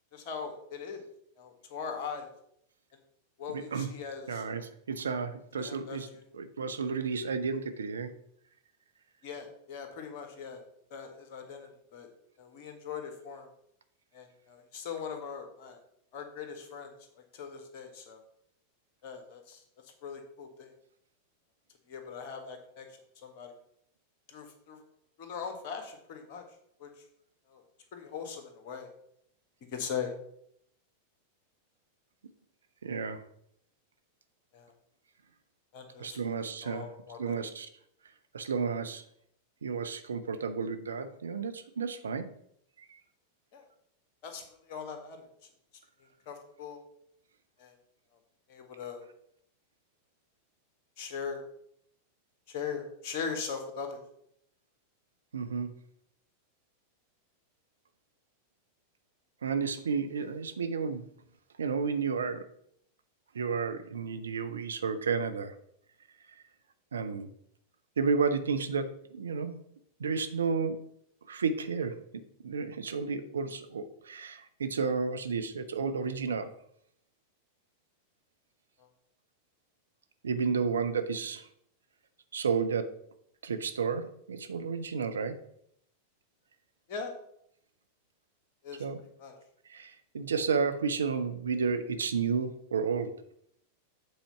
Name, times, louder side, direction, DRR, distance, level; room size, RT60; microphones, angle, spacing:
voice 1, 0.1-1.0 1.4-2.3 3.4-4.4 5.6-6.2 9.2-10.6 10.9-12.1 12.4-13.5 14.1-15.8 16.1-16.9 17.3-18.2 19.0-19.6 20.0-20.7 21.9-22.9 23.2-23.5 24.3-24.8 25.2-26.4 26.8-26.9 27.5-27.6 27.9-28.9 29.7-30.1 34.5-34.7 35.7-36.2 36.6-37.4 43.5-43.6 44.2-44.4 44.7-45.2 46.3-46.8 47.6-47.7 48.5-49.1 51.0-51.4 52.5-54.0 86.9-87.2 88.6-88.8 89.2-89.3, left 6 dB, 45° left, 5 dB, 1.5 m, -40 dB
voice 2, 3.5-3.9 4.3-6.1 6.3-8.1 32.8-33.2 36.0-36.9 37.2-37.7 38.3-39.0 39.6-42.3 42.9-43.0 55.3-55.7 59.4-61.0 61.6-62.5 63.3-65.5 66.9-67.3 68.0-69.6 70.0-70.8 71.3-76.5 80.2-81.5 82.3-82.9 83.4-85.3 88.8-89.0 89.7-93.1, right 5 dB, 70° right, 9 dB, 0.6 m, -32 dB
7.8 x 4.3 x 5.6 m, 0.71 s
figure-of-eight pair, 90°, 0 cm